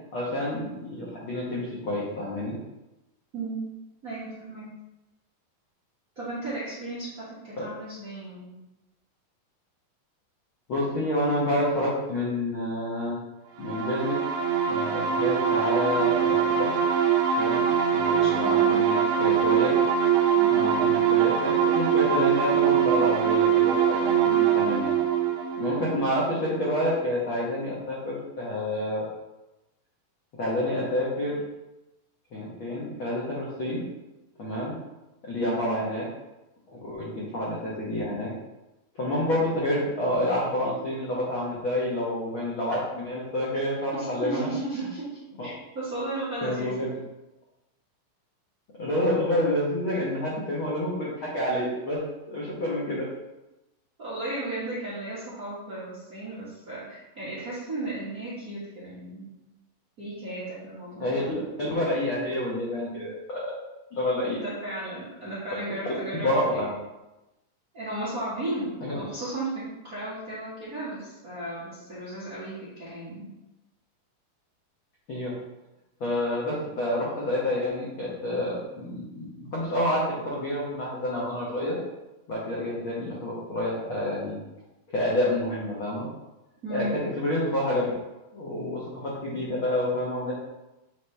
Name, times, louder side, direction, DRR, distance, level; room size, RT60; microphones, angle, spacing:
voice 1, 0.1-2.6 7.6-7.7 10.7-13.2 13.6-14.2 14.7-16.7 17.4-17.6 17.9-19.8 20.5-24.9 25.6-29.0 30.4-31.4 32.3-33.8 34.4-34.8 35.2-36.0 36.7-38.3 38.9-44.5 45.4-45.5 46.4-46.9 48.8-52.0 52.3-53.1 61.0-64.4 66.2-66.6 68.8-68.9 75.1-75.4 76.0-81.8 82.3-84.4 84.9-86.1 86.7-87.9 88.3-90.3, left 1 dB, 70° left, -6 dB, 1.2 m, -28 dB
voice 2, 4.0-4.7 6.1-8.6 18.2-18.8 20.3-20.7 35.4-35.8 43.9-46.9 54.0-59.3 60.0-61.2 64.2-66.8 67.7-73.3 86.6-87.0, right 2 dB, 45° right, -11 dB, 1.2 m, -35 dB
sound 1, 13.6-27.1, right 8 dB, 75° right, 2.1 m, -23 dB
8.5 x 3.5 x 3.3 m, 1.0 s
omnidirectional pair, 4.0 m